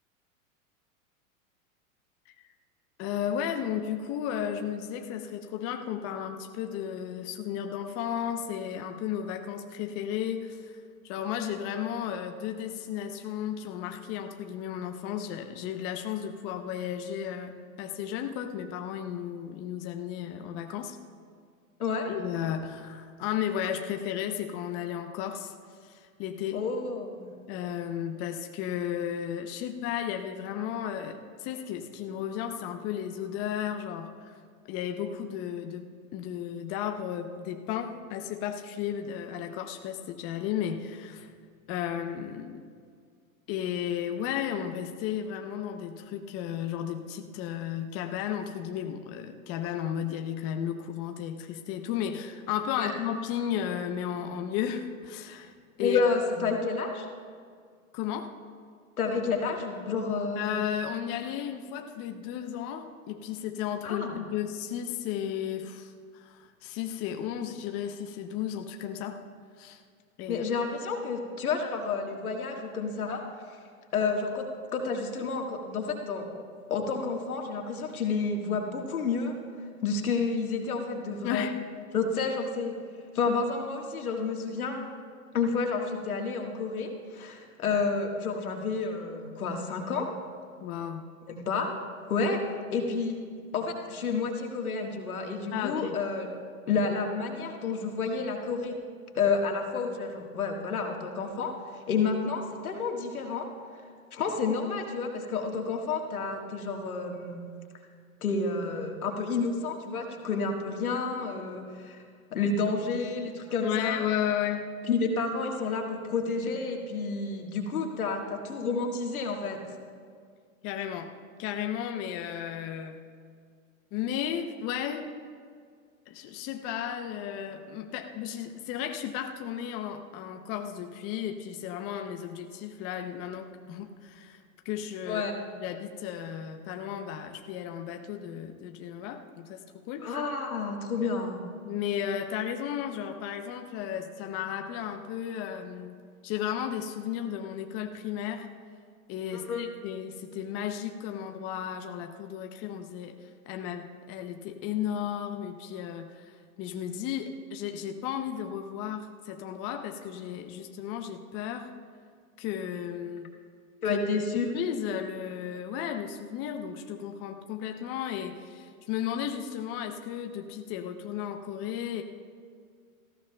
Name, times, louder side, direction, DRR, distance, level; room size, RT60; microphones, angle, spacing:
voice 1, 3.0-21.0 22.1-25.5 25.8-26.6 27.5-34.4 34.7-35.9 36.1-41.3 41.7-42.7 43.5-56.0 56.5-56.6 57.9-58.4 60.4-69.2 69.6-69.8 70.2-70.4 81.2-81.6 90.6-91.0 95.5-96.0 113.6-114.7 120.6-121.1 121.4-123.0 123.9-125.1 126.1-135.2 135.6-140.2 141.0-141.1 141.6-146.0 146.2-148.5 149.1-161.7 162.4-163.3 163.8-164.0 164.3-172.0, left 9 dB, 35° left, 5 dB, 0.7 m, -34 dB
voice 2, 21.8-22.1 26.5-27.3 52.8-52.9 55.8-57.1 59.0-60.5 63.8-64.2 70.3-73.2 73.9-74.4 74.7-76.3 76.7-79.3 79.8-81.5 81.9-82.7 83.1-84.8 85.3-90.1 91.3-91.8 92.1-92.4 92.7-93.1 93.5-96.3 96.7-98.7 99.1-103.5 104.1-107.4 108.2-112.0 112.3-114.1 114.9-119.6 135.1-135.3 140.0-141.5 149.3-149.6 163.8-164.5, left 4 dB, 90° left, 2 dB, 1.8 m, -30 dB
18.5 x 14.5 x 2.3 m, 2.1 s
hypercardioid pair, 120°, 42 cm